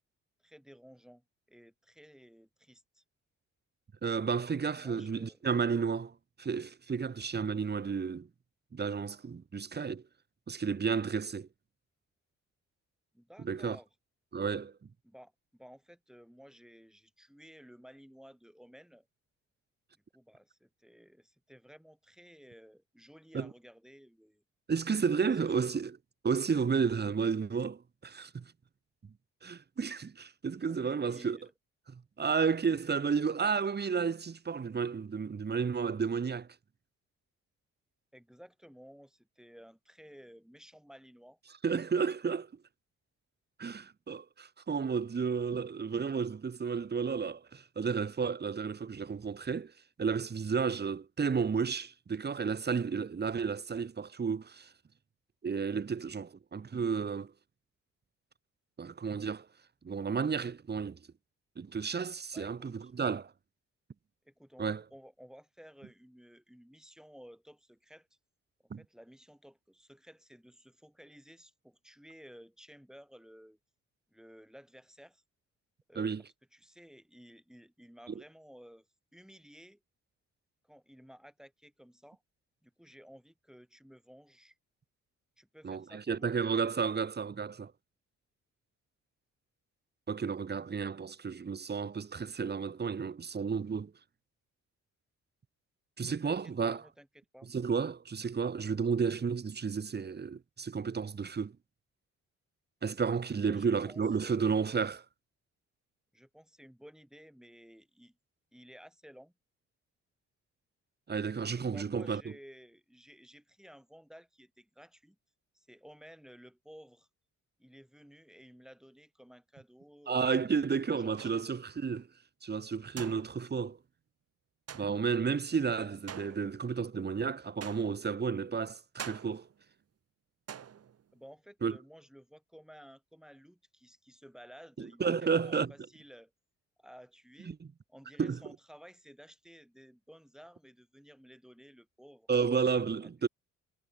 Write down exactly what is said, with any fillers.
très dérangeant et très triste. Euh, ben, fais gaffe Moi, euh, du, du je... chien malinois. Fais, fais gaffe du chien malinois du, de l'agence du Sky, parce qu'il est bien dressé. D'accord? D'accord. Ouais. Bah, bah en fait, euh, moi, j'ai, j'ai tué le Malinois de Omen. Du coup, bah, c'était, c'était vraiment très euh, joli à regarder. Et Est-ce que c'est vrai c'est- aussi, aussi Romain est un malinois? Est-ce que c'est vrai parce que... Oui, Ah, ok, c'est un malinois. Ah, oui, oui, là, ici, tu parles du, mal- de- du malinois démoniaque. exactement. C'était un très méchant Malinois. Oh, oh mon Dieu, là, vraiment, j'étais ce malinois-là, là. La dernière fois, la dernière fois que je l'ai rencontrée, elle avait ce visage euh, tellement moche, d'accord? Elle a salive, elle avait la salive partout, et elle était, genre, un peu... euh, bah, comment dire? Dans la manière dont il te, il te chasse, c'est Bah un peu écoute, brutal. écoute, on, Ouais. on va on va faire une, une mission euh, top secrète. En fait, la mission top secrète, c'est de se focaliser pour tuer euh, Chamber, le, le- l'adversaire. Ah Euh, oui. parce que tu sais, il, il- il m'a vraiment euh, humilié quand il m'a attaqué comme ça. Du coup, j'ai envie que tu me venges. Tu peux faire Non, ça, s'il t'inquiète, te t'inquiète, plaît? regarde ça, regarde ça, regarde ça. Ok, ne regarde rien parce que je me sens un peu stressé là maintenant, ils sont nombreux. Tu sais quoi? T'inquiète pas, ne Bah, t'inquiète tu pas. sais quoi? Tu sais quoi? Je vais demander à Phoenix d'utiliser ses, ses compétences de feu, espérant qu'il les Bah, je brûle avec le, le pense, feu de euh, l'enfer. je pense que c'est une bonne idée, mais il, il est assez lent. Allez, d'accord, je compte, Bah, je compte moi, maintenant. j'ai, j'ai, j'ai pris un Vandal qui était gratuit. C'est Omen, le pauvre. Il est venu et il me l'a donné comme un cadeau. Ah, ok, Euh, d'accord, bah, tu l'as j'attends. surpris. Tu l'as surpris une autre fois. Bah, on même, même s'il a des, des- des compétences démoniaques, apparemment au cerveau, il n'est pas très fort. Bah, en fait, euh, moi, je le vois comme un, comme un loot qui, s- qui se balade. Il est tellement facile euh, à tuer. On dirait son travail, c'est d'acheter des bonnes armes et de venir me les donner, le pauvre. Euh, voilà,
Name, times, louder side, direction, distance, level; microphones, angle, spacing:
voice 1, 0.4-3.0 4.6-5.4 13.1-13.9 15.0-19.1 19.9-24.4 25.3-25.4 30.7-31.5 38.1-41.4 62.3-62.9 64.3-68.1 68.6-73.6 74.1-75.2 75.9-76.1 76.5-78.9 79.1-79.8 80.6-82.2 82.6-84.6 85.4-86.4 96.0-97.5 103.4-104.6 106.1-108.2 108.5-109.3 111.4-115.2 115.5-117.1 117.6-121.5 131.1-136.3 136.8-137.6 137.9-142.3 143.0-143.1, equal, ahead, 5.3 m, -55 dB
voice 2, 4.0-8.3 8.7-10.0 10.5-11.5 13.4-13.8 14.3-14.7 23.3-23.5 24.7-26.0 26.2-28.5 29.4-31.4 31.9-36.5 41.6-42.5 43.6-49.7 50.0-54.7 55.4-57.3 58.8-59.5 59.8-61.0 61.6-63.3 64.6-64.8 68.7-68.8 76.0-76.2 85.6-87.7 90.1-93.9 96.0-96.8 97.5-101.5 102.8-105.0 111.1-112.2 120.1-122.1 122.4-123.8 124.7-129.5 131.6-131.8 134.8-135.7 137.5-137.7 138.2-138.4 142.3-143.3, right 6 dB, 35° right, 2.1 m, -32 dB
sound 1, 121.2-121.7 123.0-123.7 124.7-125.2 126.1-126.8 127.6-128.2 129.0-129.6 130.5-131.1, right 9 dB, 55° right, 2.6 m, -46 dB
cardioid pair, 90°, 30 cm